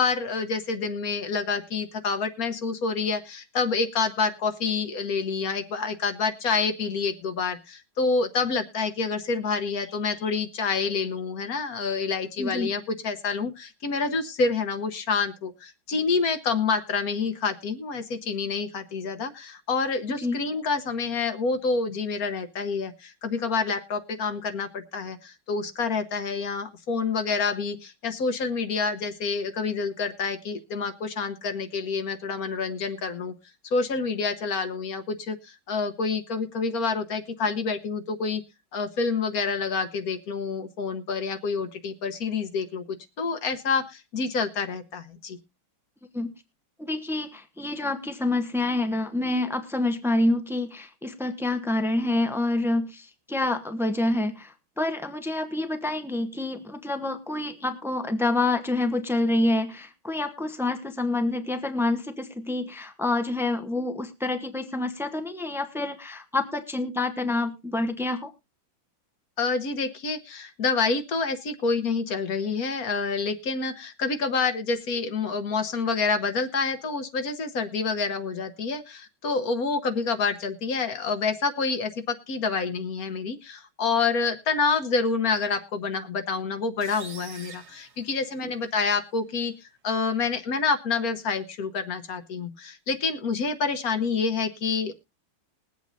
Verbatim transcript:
बार अ, जैसे दिन में लगा कि थकावट महसूस हो रही है, तब एक आध बार कॉफ़ी ले ली या एक बा एक आध बार चाय पी ली एक दो बार। तो तब लगता है कि अगर सिर भारी है तो मैं थोड़ी चाय ले लूँ, है ना? अ, इलायची जी। वाली या कुछ ऐसा लूँ कि मेरा जो सिर है ना वो शांत हो। चीनी मैं कम मात्रा में ही खाती हूँ, ऐसे चीनी नहीं खाती ज़्यादा और जो ओके। स्क्रीन का समय है वो तो जी मेरा रहता ही है। कभी-कभार लैपटॉप पे काम करना पड़ता है, तो उसका रहता है या फ़ोन वग़ैरह भी या सोशल मीडिया जैसे कभी दिल करता है कि दिमाग को शांत करने के लिए मैं थोड़ा मनोरंजन कर लूँ, सोशल मीडिया चला लूँ या कुछ अ, कोई कभी कभी-कभार होता है कि खाली बैठी हूँ तो कोई अ, फ़िल्म वग़ैरह लगा के देख लूँ फ़ोन पर या कोई ओटीटी पर सीरीज़ देख लूँ कुछ, तो ऐसा जी चलता रहता है। जी। हुँ। देखिए, ये जो आपकी समस्याएँ हैं ना, मैं अब समझ पा रही हूँ कि इसका क्या कारण है और क्या वजह है। पर मुझे आप ये बताएँगे कि मतलब कोई आपको दवा जो है वो चल रही है, कोई आपको स्वास्थ्य संबंधित या फिर मानसिक स्थिति अ, जो है वो उस तरह की कोई समस्या तो नहीं है या फिर आपका चिंता, तनाव बढ़ गया हो? अ, जी देखिए, दवाई तो ऐसी कोई नहीं चल रही है अ, लेकिन कभी-कभार जैसे मौ मौसम वगैरह बदलता है तो उस वजह से सर्दी वगैरह हो जाती है, तो वो कभी-कभार चलती है। अ, वैसा कोई ऐसी पक्की दवाई नहीं है मेरी और तनाव ज़रूर मैं अगर आपको बना बताऊँ ना वो बढ़ा हुआ है मेरा। क्योंकि जैसे मैंने बताया आपको कि अ, मैंने मैं ना अपना व्यवसाय शुरू करना चाहती हूँ, लेकिन मुझे परेशानी ये है कि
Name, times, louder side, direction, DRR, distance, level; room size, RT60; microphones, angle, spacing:
voice 1, 0.0-33.3 33.7-38.4 38.7-45.4 69.4-89.5 89.8-95.0, left 4 dB, 55° left, 8 dB, 1.3 m, -28 dB
voice 2, 12.4-12.7 20.2-20.4 46.1-46.3 46.8-68.3, left 2 dB, 5° right, 7 dB, 0.4 m, -27 dB
sound 1, 86.8-88.8, right 5 dB, 40° right, 1.2 m, -45 dB
21.5 x 8.2 x 2.6 m, 0.26 s
omnidirectional pair, 2.2 m